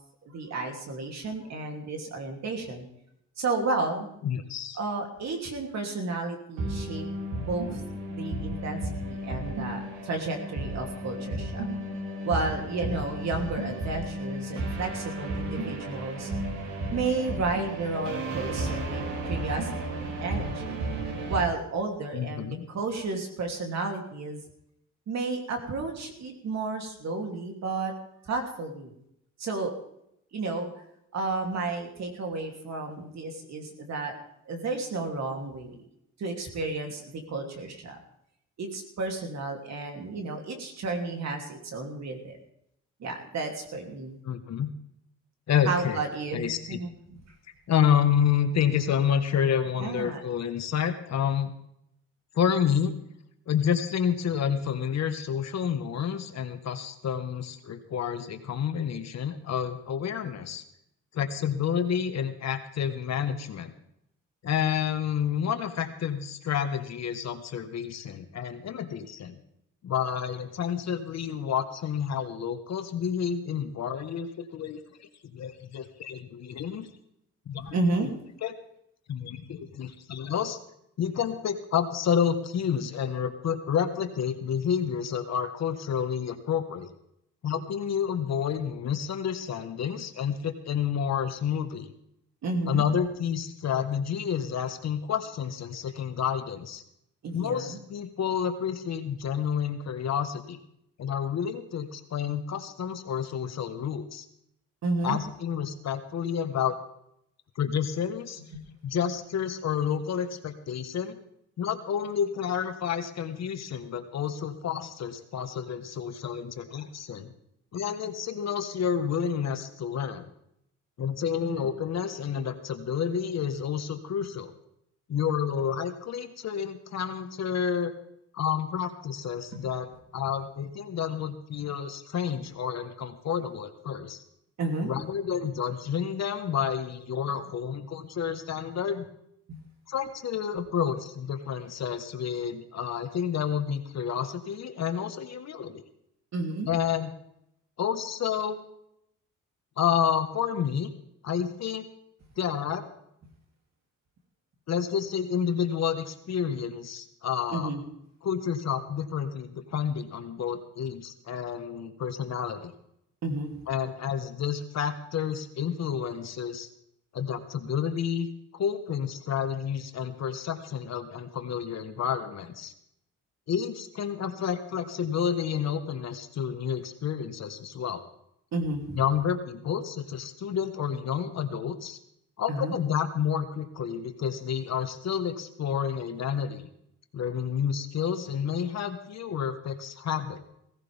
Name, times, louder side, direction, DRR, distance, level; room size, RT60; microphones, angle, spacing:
voice 1, 0.2-2.9 3.4-4.1 4.8-7.0 7.3-7.8 8.1-11.6 12.2-16.3 16.9-20.8 21.3-24.4 25.1-27.9 28.2-28.9 29.4-29.7 30.3-30.7 31.1-34.1 34.4-35.8 36.2-38.0 38.6-42.4 43.0-44.2 45.7-47.2 49.8-50.2 77.7-78.1 92.4-92.8 97.2-97.8 104.8-105.2 108.5-108.6 121.4-121.7 129.5-129.7 134.6-134.9 139.5-139.6 146.3-146.7 157.5-157.8 163.2-163.5 178.5-179.0 182.5-182.7, right 3 dB, 60° right, 3 dB, 3.2 m, -32 dB
voice 2, 4.2-4.8 22.1-22.6 44.2-44.7 45.5-46.0 46.3-46.8 47.7-51.5 52.3-53.0 53.5-60.6 61.1-63.7 64.4-69.4 69.8-76.9 77.4-77.8 78.0-78.1 78.4-78.5 79.1-80.6 81.0-86.9 87.4-91.9 92.7-96.8 97.3-100.6 101.0-104.3 105.0-106.7 107.5-108.4 108.8-111.2 111.6-117.3 117.7-120.2 121.0-124.5 125.1-127.9 128.3-134.2 134.8-139.1 139.9-145.8 146.6-147.1 147.8-148.6 149.8-150.9 151.2-151.9 152.4-152.8 154.7-157.7 158.2-162.7 163.7-166.7 167.1-168.3 168.5-172.7 173.5-178.0 178.9-182.0 182.4-186.7 187.1-190.5, left 8 dB, 60° left, 8 dB, 1.5 m, -29 dB
sound 1, 6.6-21.4, right 1 dB, 85° right, 3.1 m, -33 dB
17.0 x 16.0 x 3.6 m, 0.75 s
cardioid pair, 90°, 30 cm